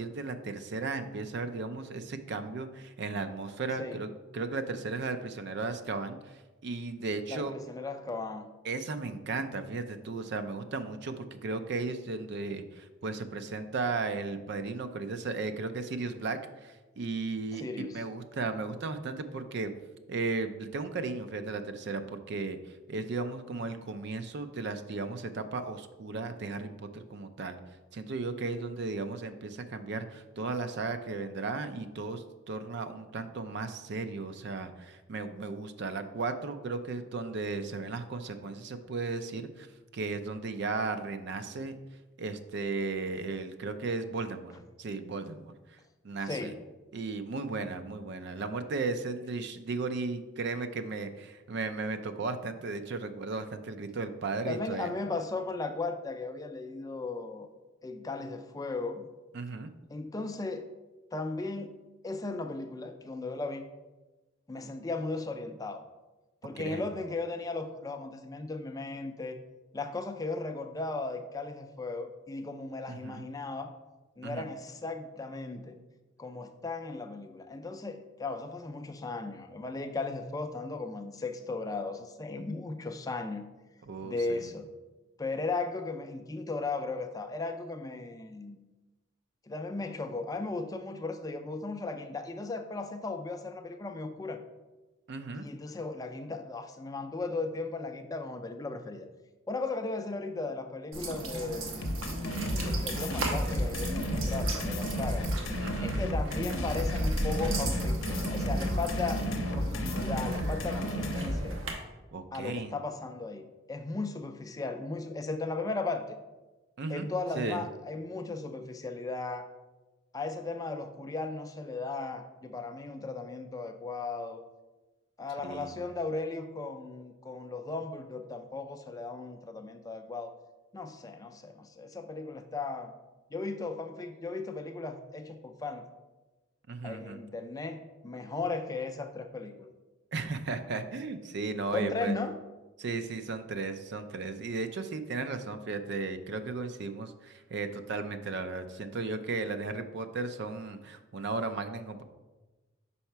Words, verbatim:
de la tercera empieza a haber, digamos, ese cambio en la atmósfera. Sí, Creo, creo que la tercera es la del prisionero de Azkaban. Y de la del hecho, prisionero de Azkaban. esa me encanta, fíjate tú, o sea, me gusta mucho porque creo que ahí es donde pues se presenta el padrino, que ahorita se- eh, creo que es Sirius Black, y, y me Sirius. gusta, me gusta bastante porque eh, le tengo un cariño, fíjate, a la tercera, porque es, digamos, como el comienzo de las, digamos, etapa oscura de Harry Potter como tal. Siento yo que ahí es donde, digamos, empieza a cambiar toda la saga que vendrá y todo se torna un tanto más serio, o sea... Me, me gusta. La cuatro creo que es donde se ven las consecuencias, se puede decir, que es donde ya renace, este, el- creo que es Voldemort. Sí, Voldemort. Nace. Sí, Y muy buena, muy buena. La muerte de Cedric Diggory, créeme que me, me, me, me tocó bastante. De hecho, recuerdo bastante el grito del padre y también a mí me todavía. pasó con la cuarta que había leído El Cáliz de Fuego. Ujú, Entonces, también esa es una película que cuando yo la vi me sentía muy desorientado. ok. Porque en el orden que yo tenía los, los acontecimientos en mi mente, las cosas que yo recordaba del Cáliz de Fuego y de cómo me las Ujú, imaginaba, no eran ujú. exactamente como están en la película. Entonces, claro, eso fue hace muchos años. Yo me leí el Cáliz de Fuego estando como en sexto grado, o sea, hace muchos años Uh, de sí. eso. Pero era algo que me, en quinto grado creo que estaba, era algo que me, que también me chocó. A mí me gustó mucho, por eso te digo, me gustó mucho la quinta. Y entonces después la sexta volvió a ser una película muy oscura. Y Ujú. entonces la quinta, oh, se me mantuve todo el tiempo en la quinta como mi película preferida. Una cosa que te iba a decir ahorita de las películas de, películas fantásticas que vienen detrás de la saga, es que también parecen un poco fanfiction. O sea, les falta profundidad, les falta consistencia Ok. a lo que está pasando ahí. Es muy superficial, muy, su- excepto en la primera parte. En Ujú, todas las demás sí. hay mucha superficialidad. A ese tema del oscurial no se le da, yo, para mí, un tratamiento adecuado. A la Sí. relación de Aurelius con, con los Dumbledore tampoco se le da un tratamiento adecuado. No sé, no sé, no sé. Esa película está... Yo he visto fanfic, yo he visto películas hechas por fans Ujú, en ujú. internet mejores que esas tres películas. Sí, no, Son oye, tres, pues, ¿no? sí, sí, son tres, son tres. Y de hecho sí, tienes razón, fíjate, creo que coincidimos eh, totalmente, la verdad. Siento yo que las de Harry Potter son una obra magna en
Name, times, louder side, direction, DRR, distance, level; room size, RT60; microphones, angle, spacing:
voice 1, 0.0-7.5 8.6-17.7 17.9-19.7 20.1-27.6 27.9-39.7 39.9-41.8 42.2-44.5 44.8-45.8 46.0-46.5 46.9-54.9 59.3-59.7 66.6-66.9 72.9-73.2 74.2-74.5 83.9-84.5 95.1-95.5 105.6-106.1 112.1-112.7 116.8-117.1 117.3-117.6 125.4-125.8 136.7-137.2 140.1-142.2 142.8-152.0, right 3 dB, 55° right, 9 dB, 0.4 m, -35 dB
voice 2, 7.3-8.5 17.5-18.0 46.3-46.6 54.5-57.5 57.8-59.1 59.9-60.7 61.1-61.8 62.0-63.7 64.5-65.8 66.4-69.4 69.7-73.7 74.2-75.8 76.2-83.5 84.0-84.7 85.2-88.6 89.5-94.4 95.3-99.1 99.5-101.8 102.7-105.3 105.8-109.2 109.5-111.6 112.3-116.2 116.9-119.5 120.1-124.4 125.2-130.3 130.7-132.9 133.3-135.8 136.8-139.7 141.7-142.4, left 3 dB, 20° left, 7 dB, 0.4 m, -36 dB
sound 1, 100.9-111.7, right 1 dB, 80° right, 1.1 m, -36 dB
sound 2, 101.8-111.4, equal, 70° left, 0.7 m, -32 dB
5.7 x 4.2 x 4.5 m, 1.1 s
head